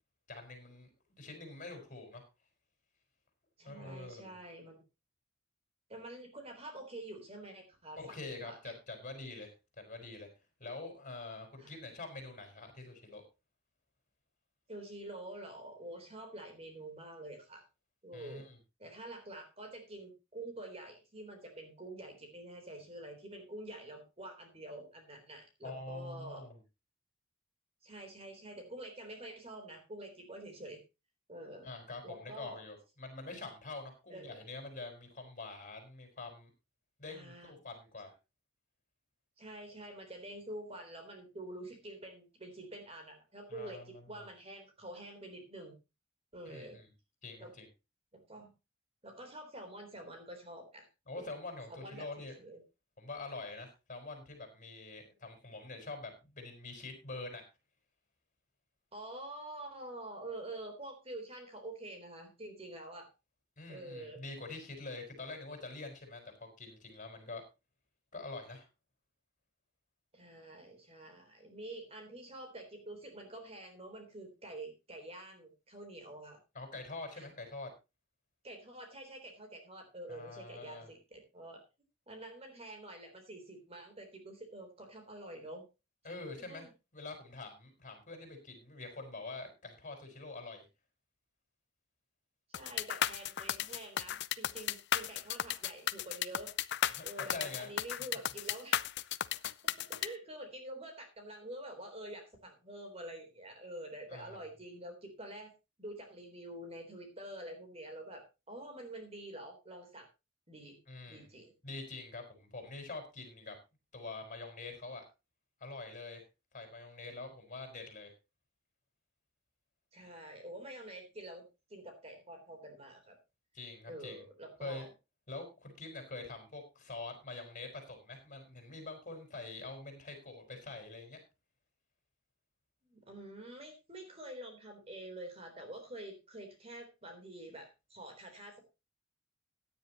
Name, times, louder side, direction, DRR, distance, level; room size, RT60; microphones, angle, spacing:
voice 1, 0.3-2.2 3.6-4.3 8.0-10.3 10.6-13.2 18.1-18.6 25.6-26.6 31.6-36.5 37.0-38.1 43.5-44.3 46.4-46.9 47.2-47.7 51.1-52.3 53.0-57.4 63.6-67.4 68.1-68.7 76.5-77.7 80.1-80.9 86.0-90.6 96.9-97.7 104.1-104.4 110.9-111.3 111.6-113.6 113.9-115.0 115.6-116.2 116.5-118.1 123.5-124.2 124.6-124.9 125.3-131.2, left 3 dB, 40° left, 4 dB, 5.2 m, -45 dB
voice 2, 3.6-4.8 5.9-8.7 11.6-11.8 14.7-17.6 18.0-18.4 18.8-26.5 27.8-30.8 31.3-31.7 32.0-32.6 34.1-34.4 37.1-37.6 39.4-45.7 46.3-46.8 47.4-47.5 48.1-48.5 49.0-50.9 51.2-51.4 51.7-52.6 58.9-63.1 63.7-64.2 70.1-76.4 77.1-77.3 78.4-81.6 82.1-85.6 86.4-86.7 92.5-96.5 97.0-98.8 99.6-105.5 105.8-110.1 110.5-110.8 111.1-111.5 119.9-123.2 123.9-124.9 132.8-138.6, right 1 dB, 30° right, 4 dB, 3.7 m, -47 dB
sound 1, 92.5-100.1, left 11 dB, 55° left, 0.6 m, -34 dB
17.0 x 10.5 x 3.0 m, 0.27 s
head